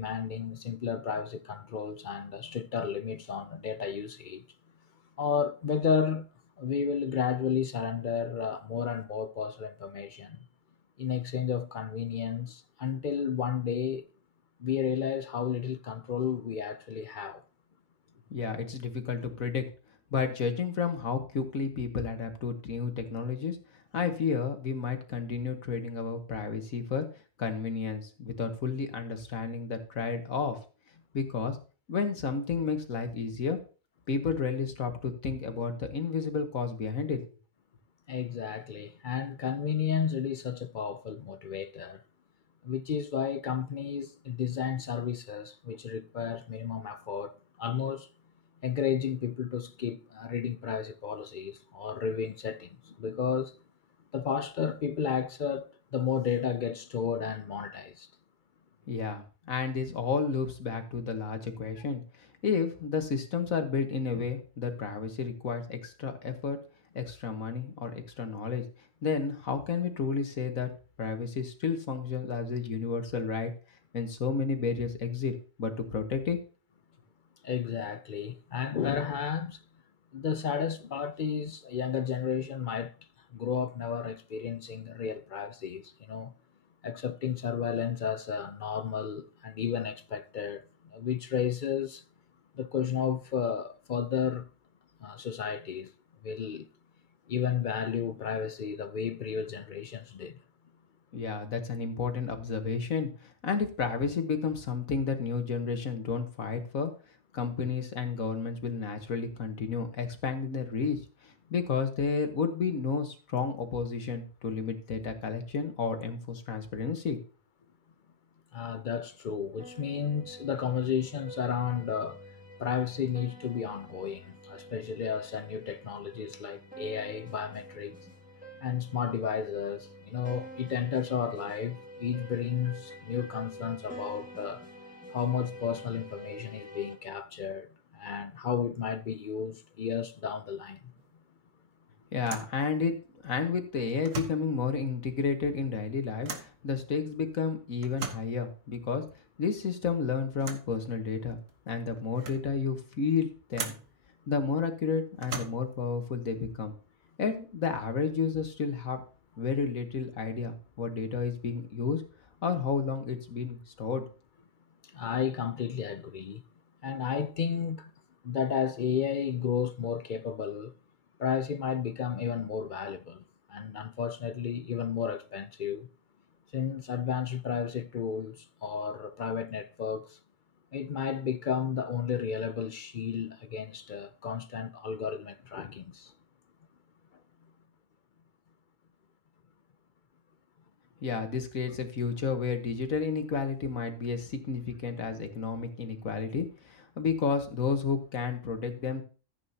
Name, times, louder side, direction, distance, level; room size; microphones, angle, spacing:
voice 1, 0.0-4.4 5.2-6.3 6.6-10.4 11.0-14.1 14.6-17.4 38.1-42.0 42.6-48.1 48.6-53.6 54.1-58.1 77.4-79.6 80.1-82.9 83.3-86.3 86.8-92.0 92.5-94.5 95.0-95.9 96.2-96.7 97.3-100.4 118.5-122.2 122.6-128.0 128.6-134.6 135.1-140.8 164.8-166.4 166.8-167.9 168.2-170.7 171.2-173.2 173.5-175.9 176.5-180.2 180.7-186.1, left 8 dB, 55° left, 0.5 m, -32 dB
voice 2, 18.3-19.6 20.1-23.6 23.9-27.1 27.4-30.6 31.1-31.6 31.9-33.6 34.1-37.2 58.9-66.6 67.0-68.6 69.0-70.7 71.0-73.5 73.9-75.3 75.6-76.4 101.1-106.9 107.3-117.2 142.1-149.0 149.4-151.4 151.7-153.7 154.3-156.7 157.2-159.0 159.4-162.0 162.4-164.0 191.0-199.0, left 5 dB, 80° left, 1.8 m, -31 dB
sound 1, 119.6-136.9, equal, 5° right, 2.0 m, -47 dB
sound 2, 141.0-141.2 141.5-141.6 142.2-142.6 144.0-144.5 146.2-146.6 147.8-148.4 150.4-150.7 151.5-151.6 152.0-152.5 153.5-153.9 155.2-155.8, right 5 dB, 70° right, 1.7 m, -39 dB
14.0 x 8.4 x 2.8 m
omnidirectional pair, 1.4 m